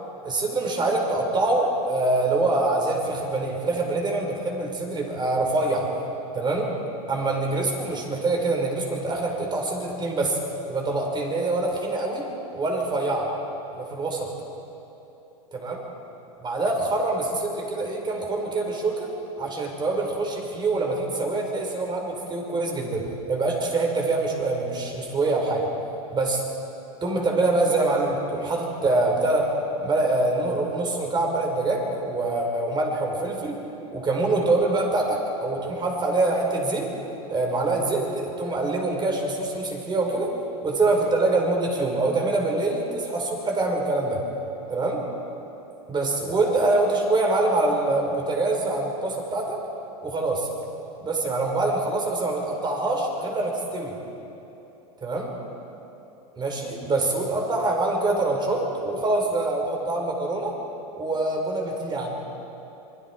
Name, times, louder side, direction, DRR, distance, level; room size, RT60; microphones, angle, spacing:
voice 1, 0.2-5.9 6.3-6.7 7.1-10.4 10.7-12.3 12.5-13.3 13.7-14.3 15.6-15.8 16.4-19.1 19.4-25.7 26.1-26.4 27.0-29.5 29.8-33.6 33.9-36.9 37.3-40.3 40.6-44.2 44.7-45.0 45.9-49.6 50.0-50.5 51.0-53.9 55.0-55.3 56.4-60.6 60.9-62.2, right 2 dB, 20° right, 0 dB, 4.6 m, -25 dB
27.5 x 22.0 x 4.6 m, 3.0 s
hypercardioid pair, 110°, 20 cm